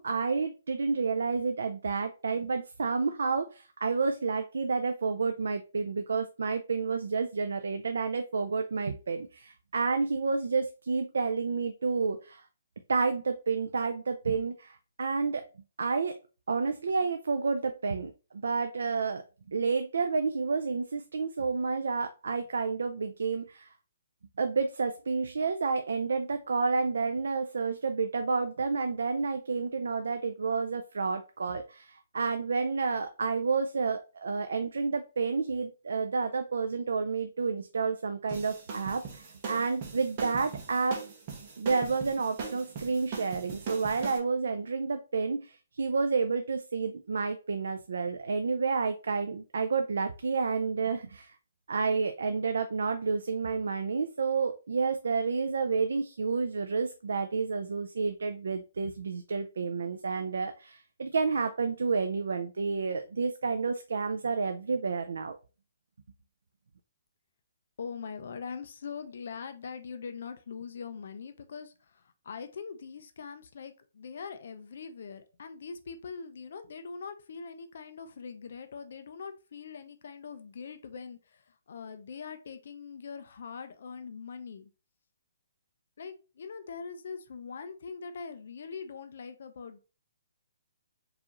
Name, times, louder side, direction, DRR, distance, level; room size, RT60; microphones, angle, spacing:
voice 1, 0.0-12.4 12.9-15.5 15.8-16.2 16.5-23.7 24.4-41.0 41.6-51.4 51.7-65.4, right 4 dB, 80° right, 7 dB, 0.4 m, -30 dB
sound 1, 38.3-44.2, right 5 dB, 25° right, 0.7 m, -40 dB
voice 2, 67.8-84.7 86.0-89.8, left 5 dB, 45° left, 10 dB, 0.4 m, -42 dB
4.7 x 2.5 x 2.9 m, 0.32 s
hypercardioid pair, 180°, 0 cm